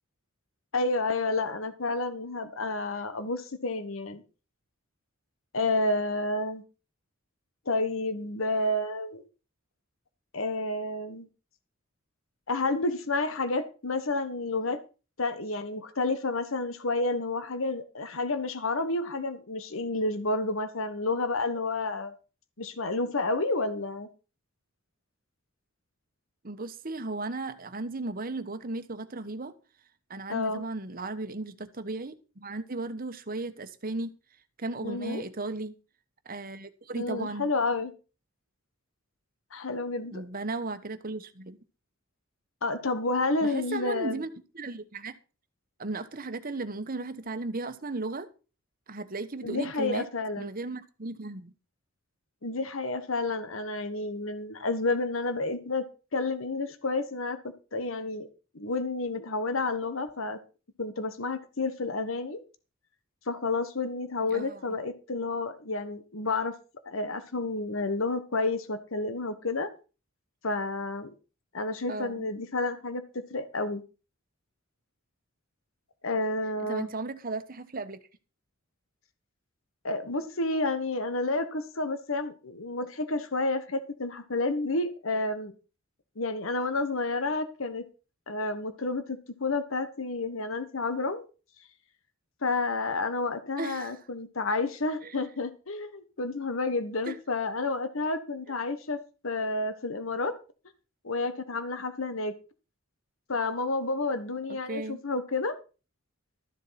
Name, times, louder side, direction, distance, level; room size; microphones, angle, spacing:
voice 1, 0.7-4.2 5.5-6.6 7.7-9.2 10.3-11.3 12.5-14.8 15.2-22.1 22.6-24.1 30.3-30.6 34.8-35.2 36.9-37.9 39.5-40.2 42.6-44.2 49.4-50.5 52.4-55.9 56.1-57.4 57.7-58.3 58.5-60.4 60.8-62.4 63.3-66.5 66.8-69.7 70.4-71.1 71.5-73.8 76.0-76.9 79.8-85.5 86.2-87.8 88.3-91.3 92.4-99.0 99.2-100.4 101.0-102.3 103.3-105.5, left 3 dB, 70° left, 1.3 m, -30 dB
voice 2, 26.4-29.5 30.1-34.1 34.6-35.7 36.2-37.5 40.1-41.6 43.4-45.2 45.8-48.3 48.9-50.1 50.4-51.5 64.3-64.6 71.9-72.2 76.7-78.0 93.6-94.0 95.0-95.2 97.1-97.2 104.5-105.0, right 2 dB, 45° right, 1.2 m, -35 dB
13.5 x 7.3 x 5.8 m
head